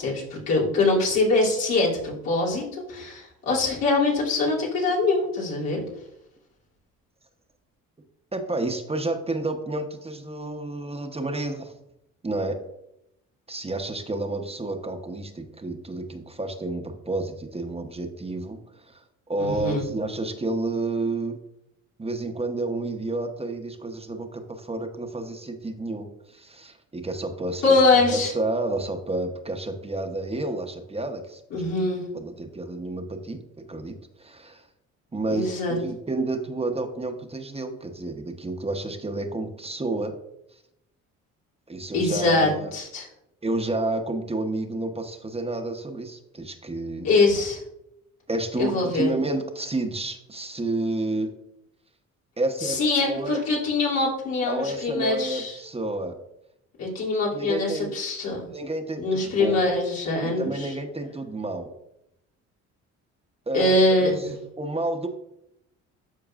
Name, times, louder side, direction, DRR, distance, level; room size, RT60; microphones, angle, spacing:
voice 1, 0.0-5.8 19.4-19.8 27.6-28.3 31.5-32.0 35.3-35.8 41.9-43.1 47.0-47.6 48.6-49.1 52.6-55.6 56.8-58.5 59.0-60.7 63.5-64.1, left 2 dB, 85° left, -5 dB, 2.9 m, -23 dB
voice 2, 8.3-11.7 12.2-12.6 13.5-21.4 22.0-31.6 32.1-34.7 35.1-40.1 41.7-42.7 43.4-47.1 48.3-51.3 52.4-53.4 54.5-56.1 57.0-57.9 58.5-59.6 60.2-61.7 63.5-64.3 64.6-65.1, right 2 dB, 20° right, 5 dB, 0.9 m, -30 dB
12.0 x 4.6 x 2.5 m, 0.81 s
supercardioid pair, 75°, 33 cm